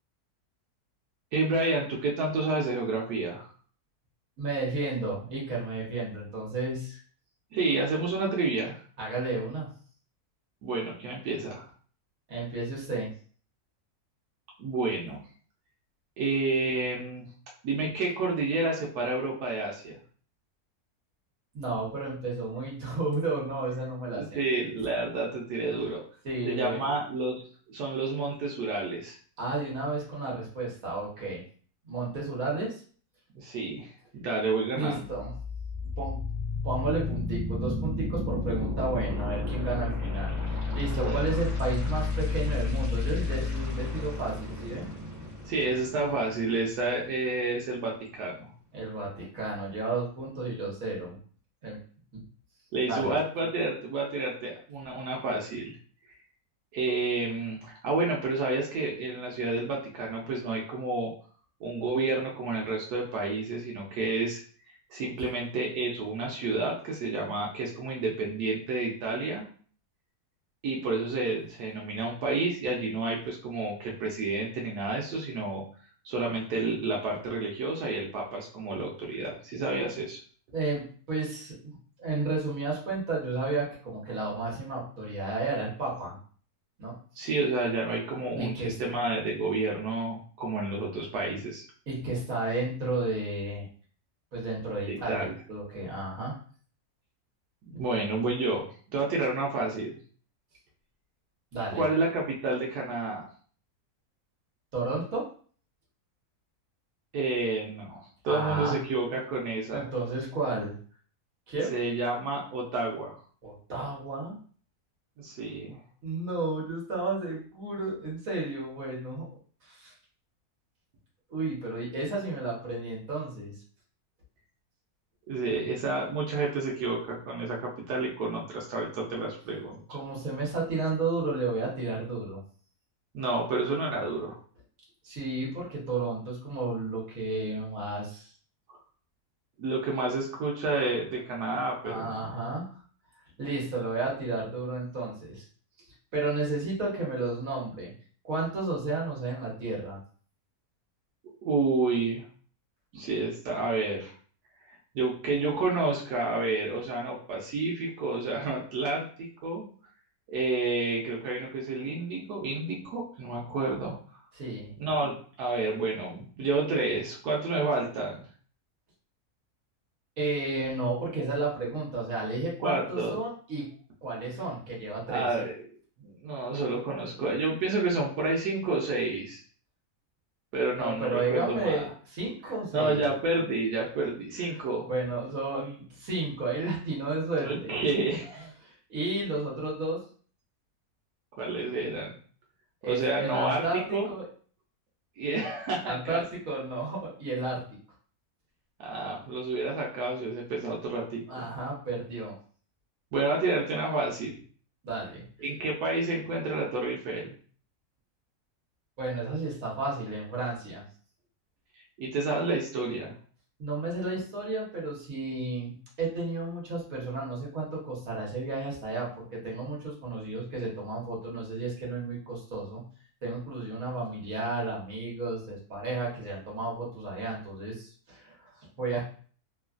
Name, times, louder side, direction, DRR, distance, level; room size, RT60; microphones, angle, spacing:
voice 1, 1.3-3.5 7.5-8.8 10.6-11.7 14.6-15.2 16.2-17.3 17.6-19.9 24.2-26.0 26.5-29.2 33.3-35.0 40.9-41.2 45.5-48.5 52.7-55.8 56.7-61.1 61.6-64.4 64.9-69.4 70.6-75.6 76.0-80.2 87.2-91.6 94.9-95.3 97.8-98.7 98.9-100.0 101.7-103.3 107.1-109.8 111.7-113.2 115.2-115.8 125.3-129.8 133.1-134.4 138.7-138.8 139.6-142.3 151.4-152.2 152.9-154.1 154.9-159.7 160.3-164.0 164.8-168.3 172.6-173.2 175.1-175.6 176.0-179.4 180.5-181.8 182.7-184.9 187.4-188.5 191.4-192.1 192.8-193.6 193.9-194.1 195.2-196.2 198.8-201.2 203.1-204.4 205.4-207.3 212.0-213.1, right 3 dB, 90° right, -1 dB, 1.2 m, -30 dB
voice 2, 4.4-7.0 9.0-9.7 12.3-13.1 21.5-24.4 26.2-26.8 29.4-31.4 31.8-32.8 34.7-35.3 36.0-36.2 36.6-40.3 40.7-44.9 48.7-51.2 51.6-51.8 52.1-52.2 52.9-53.2 80.5-86.2 86.8-87.0 88.4-88.8 91.9-93.7 94.3-96.4 101.5-101.8 104.7-105.3 108.3-108.8 109.7-110.7 111.5-111.7 113.4-114.4 116.0-119.3 119.6-119.9 121.3-123.5 129.9-132.4 135.0-138.3 141.8-142.8 143.4-145.4 146.1-147.9 148.2-150.0 164.3-164.7 170.2-173.7 174.0-175.3 180.7-183.0 184.4-187.8 188.6-190.0 192.8-194.3 195.4-195.5 195.9-197.6 201.3-202.4 204.8-205.2 209.0-210.8 213.6-222.8 223.2-229.0, right 3 dB, 65° right, -3 dB, 1.4 m, -32 dB
sound 1, 35.1-47.1, left 3 dB, 25° right, 1.1 m, -32 dB
3.1 x 2.2 x 2.4 m, 0.43 s
omnidirectional pair, 1.6 m